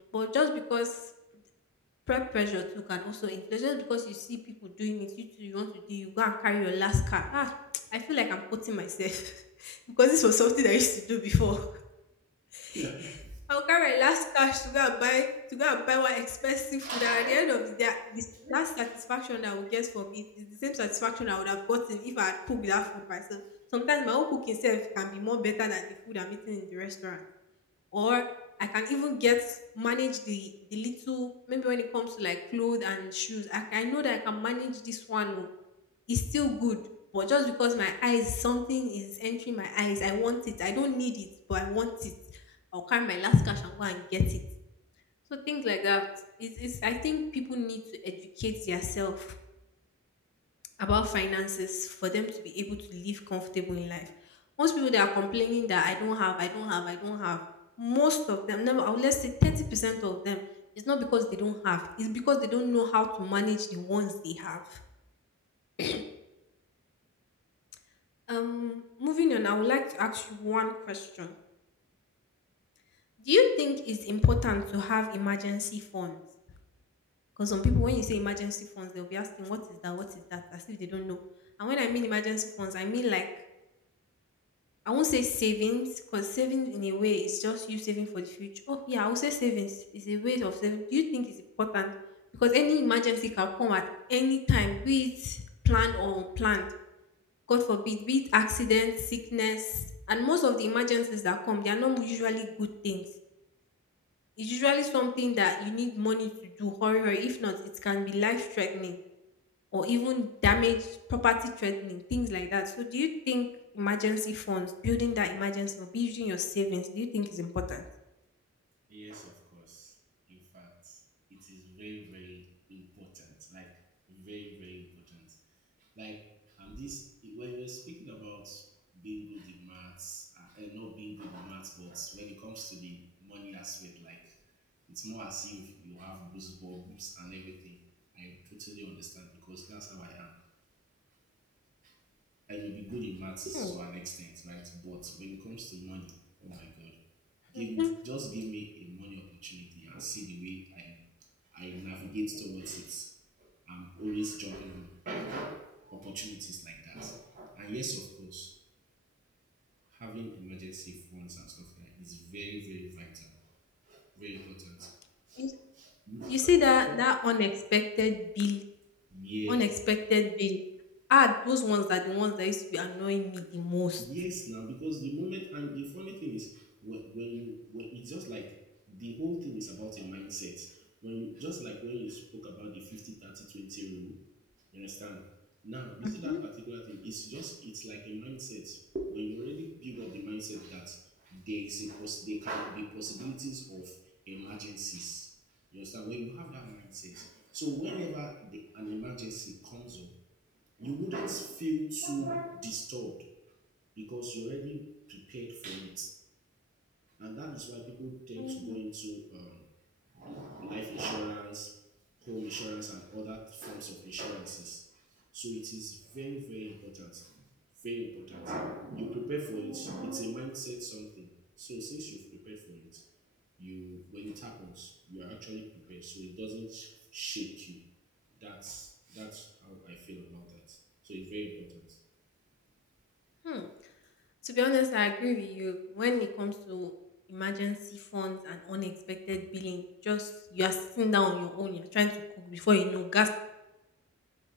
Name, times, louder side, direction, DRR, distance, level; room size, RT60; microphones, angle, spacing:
voice 1, 0.1-0.9 2.1-2.6 2.9-7.5 7.9-9.3 9.6-11.7 12.5-12.8 13.5-23.4 23.7-27.2 27.9-28.2 28.6-29.4 29.8-35.5 36.1-36.8 37.1-42.1 42.7-44.4 45.3-46.0 46.4-49.3 50.8-54.0 54.6-57.4 57.8-60.4 60.9-64.6 65.8-66.0 68.3-71.3 73.3-76.2 77.4-79.6 79.8-80.0 80.3-81.2 81.6-83.3 84.9-85.9 86.1-91.9 92.4-93.8 94.1-96.7 97.5-103.0 104.4-107.6 107.8-109.0 109.7-113.5 113.7-117.8 143.5-143.7 147.5-147.9 165.4-165.5 166.3-168.6 169.5-170.6 171.1-174.0 186.0-186.4 208.4-208.8 233.4-233.7 234.4-236.9 237.3-237.8 238.1-242.1 242.4-243.3, left 5 dB, 50° left, 9 dB, 0.3 m, -29 dB
voice 2, 12.7-13.4 16.8-17.5 18.4-18.5 18.8-19.0 118.9-119.9 120.3-121.0 121.3-122.4 122.7-123.7 124.1-125.3 126.0-126.2 126.5-128.6 128.9-134.3 134.9-137.8 138.1-140.3 141.8-141.9 142.5-146.1 146.4-147.0 147.5-151.0 151.5-153.1 153.4-158.5 159.9-163.3 163.8-164.9 165.3-165.4 165.7-166.4 166.8-167.0 169.1-169.6 174.0-178.5 178.9-184.2 184.7-185.2 185.6-194.0 194.3-195.3 195.7-200.1 200.8-203.2 204.0-206.1 207.2-209.6 210.1-211.7 212.2-215.0 215.3-217.5 217.8-221.3 221.6-223.0 223.6-227.8 228.4-230.8 231.0-232.0, right 1 dB, 35° right, 0 dB, 0.5 m, -41 dB
3.1 x 3.1 x 3.9 m, 0.94 s
head